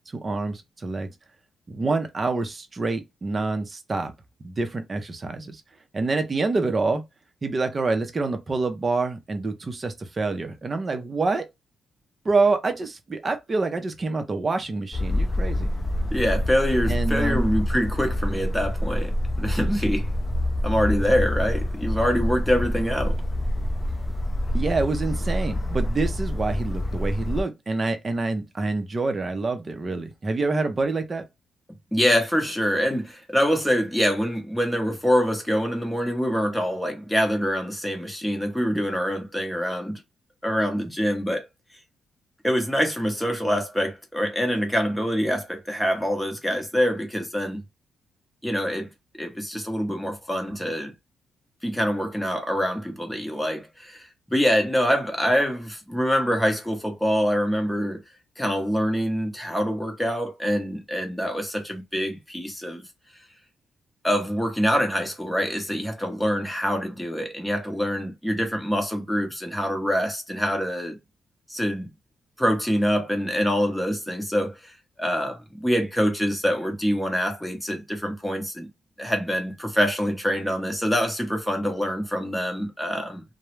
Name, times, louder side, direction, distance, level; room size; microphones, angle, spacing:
voice 1, 0.1-1.1 1.7-4.1 4.4-5.6 5.9-7.0 7.4-11.5 12.2-15.7 16.9-17.5 24.5-31.2, right 3 dB, 35° right, 0.5 m, -26 dB
sound 1, 14.9-27.4, left 1 dB, 25° left, 0.4 m, -26 dB
voice 2, 16.1-19.1 19.4-20.1 20.6-23.2 31.9-40.0 40.4-41.4 42.4-47.6 48.4-50.9 51.6-58.0 58.4-62.9 64.0-71.0 71.5-71.9 72.4-74.7 75.0-78.7 79.0-83.2, equal, 5° left, 0.8 m, -25 dB
2.2 x 2.0 x 3.1 m
cardioid pair, 95°, 0 cm